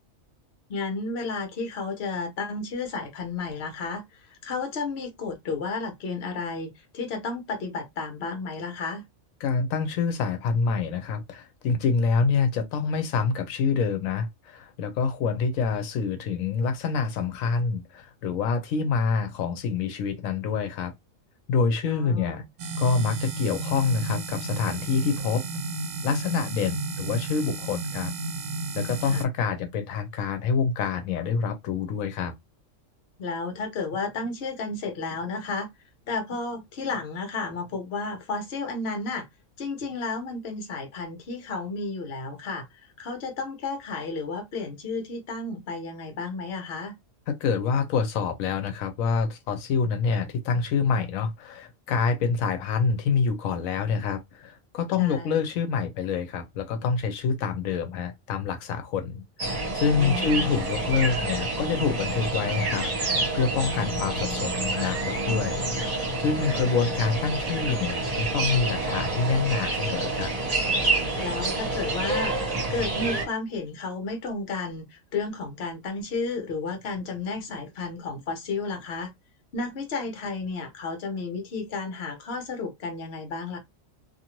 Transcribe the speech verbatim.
งั้นเวลาที่เขาจะตั้งชื่อสายพันธุ์ใหม่ล่ะคะเขาจะมีกฎหรือว่าหลักเกณฑ์อะไรที่จะต้องปฏิบัติตามบ้างไหมล่ะคะการตั้งชื่อสายพันธุ์ใหม่นะครับจริงๆแล้วเนี่ยจะต้องไม่ซ้ำกับชื่อเดิมนะแล้วก็ควรที่จะสื่อถึงลักษณะสำคัญหรือว่าที่มาของสิ่งมีชีวิตนั้นด้วยครับโดยอ๋อชื่อเนี่ยก็มักจะเกี่ยวข้องนะครับกับสถานที่ที่พบลักษณะเด่นหรือว่าชื่อบุคคลครับแล้วก็ต้องประค่ะกาศอย่างเป็นทางการให้วงการเนี่ยได้รับรู้ด้วยครับ แล้วถ้าเกิดว่าตั้งชื่อกันเสร็จแล้วนะคะแต่พอที่หลังอะค่ะมาพบว่าฟอสซิลอันนั้นน่ะจริงๆแล้วมันเป็นสายพันธุ์ที่เขามีอยู่แล้วค่ะเขาจะต้องแก้ไขหรือว่าเปลี่ยนชื่อที่ตั้งไปยังไงบ้างไหมอะคะถ้าเกิดว่าตรวจสอบแล้วนะครับว่าฟอสซิลนั้นเนี่ยที่ตั้งชื่อใหม่เนาะกลายเป็นสายพันธุ์ที่มีอยู่ก่อนแล้วเนี่ยครับก็ต้องใช่ยกเลิกชื่อใหม่ไปเลยครับแล้วก็ต้องใช้ชื่อตามเดิมฮะตามหลักสากลซึ่งชื่อถูกยกเลิกเนี่ยก็จะถูกบันทึกไว้นะครับเพื่อป้องกันความสับสนในอนาคตด้วยซึ่งกระบวนการตั้งชื่อเนี่ยจะต้องมีหลักฐานที่แน่นหนาเสมอครับ แล้วถ้าเกิดว่าเกิดมีความเห็นเขาไม่ตรงกันเรื่องของการตั้งชื่อหรือว่าการจำแนกสายพันธุ์ของฟอสซิลล่ะคะนักวิจัยไทยเนี่ยเขาจะมีวิธีการหาข้อสรุปกันยังไงบ้างล่ะ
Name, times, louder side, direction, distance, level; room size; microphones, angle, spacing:
voice 1, 0.7-9.0 21.8-22.4 29.0-29.2 33.2-35.7 36.1-39.3 39.6-47.0 55.0-55.4 60.0-60.5 66.4-66.5 71.2-79.1 79.5-83.6, left 4 dB, 55° left, 1.1 m, -32 dB
voice 2, 9.4-20.9 21.5-22.4 22.8-25.4 26.0-28.1 28.7-32.3 47.3-59.2 59.5-62.9 63.3-65.6 65.9-70.3, left 5 dB, 90° left, 1.0 m, -26 dB
sound 1, 22.6-29.2, right 2 dB, 70° right, 0.9 m, -32 dB
sound 2, 59.4-73.2, right 2 dB, 30° right, 1.0 m, -28 dB
2.6 x 2.5 x 2.9 m
omnidirectional pair, 1.4 m